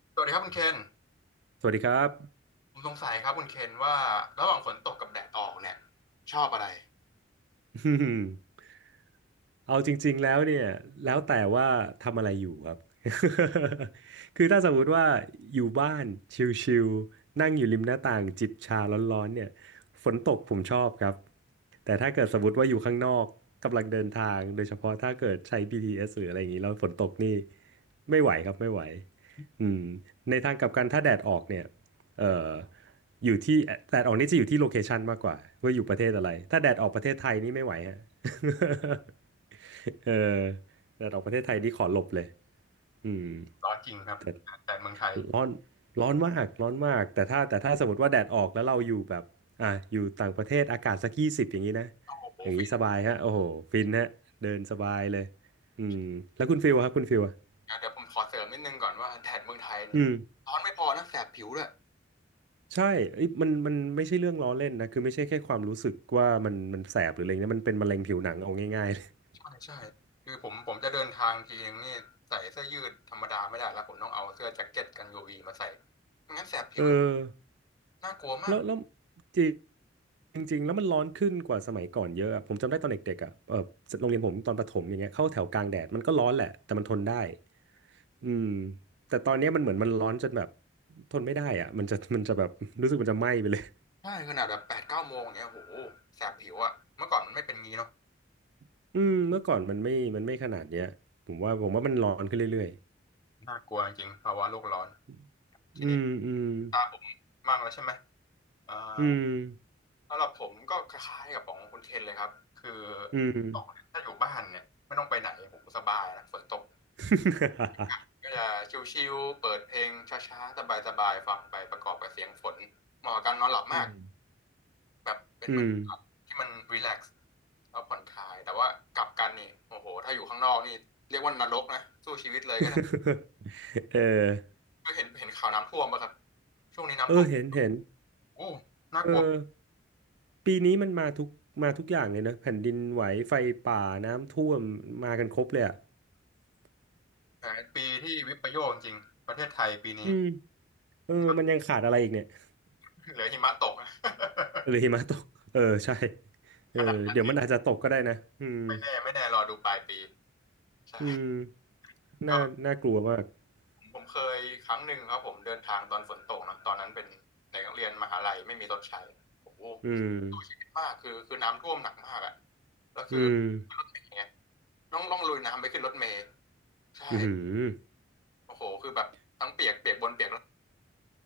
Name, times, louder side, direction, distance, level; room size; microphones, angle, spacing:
voice 1, 0.2-0.9 2.8-5.9 6.3-6.8 43.6-45.2 52.1-52.7 57.7-60.0 60.5-61.7 69.4-69.9 70.3-75.8 76.3-76.9 78.0-78.6 94.0-97.9 103.4-104.9 105.8-106.0 106.7-107.1 107.4-108.0 108.7-109.1 110.1-113.1 113.5-113.6 113.9-114.6 114.9-116.6 117.9-122.7 123.0-123.9 125.1-126.0 126.3-127.1 127.7-130.8 131.1-132.8 134.8-136.1 136.7-137.3 138.4-138.6 138.9-139.2 147.4-150.2 153.0-154.7 156.8-157.3 158.7-160.1 160.9-161.2 161.8-161.9 162.3-162.5 163.8-167.2 167.5-169.1 169.6-169.8 170.3-170.5 170.7-172.4 173.0-173.3 173.7-173.8 174.1-174.3 174.9-176.3 176.9-177.3 178.5-179.1 179.4-180.4, left 4 dB, 20° left, 0.4 m, -34 dB
voice 2, 1.6-2.3 7.7-8.4 9.7-12.8 13.0-17.1 17.4-19.5 20.0-21.2 21.9-23.3 23.6-27.5 28.1-29.0 29.6-30.0 30.3-31.7 32.2-32.7 33.2-38.0 38.2-39.0 39.6-40.6 41.0-42.3 43.0-43.5 45.2-45.5 46.0-49.2 49.6-51.9 52.4-54.1 54.4-55.3 55.8-57.3 59.9-60.2 62.7-69.1 76.8-77.3 78.5-78.8 79.3-79.5 80.3-87.4 88.2-88.7 89.1-90.5 91.0-93.7 98.9-100.9 101.3-102.7 105.8-106.7 109.0-109.5 113.1-113.6 117.0-117.9 125.5-125.9 132.6-134.4 137.1-137.8 139.0-139.4 140.5-141.3 141.6-145.8 150.0-150.4 151.1-152.3 154.7-155.2 155.5-156.1 156.7-158.8 161.0-161.5 162.2-163.3 169.8-170.4 173.1-173.6 177.1-177.7, right 5 dB, 70° right, 0.4 m, -28 dB
10.0 x 3.5 x 3.4 m
head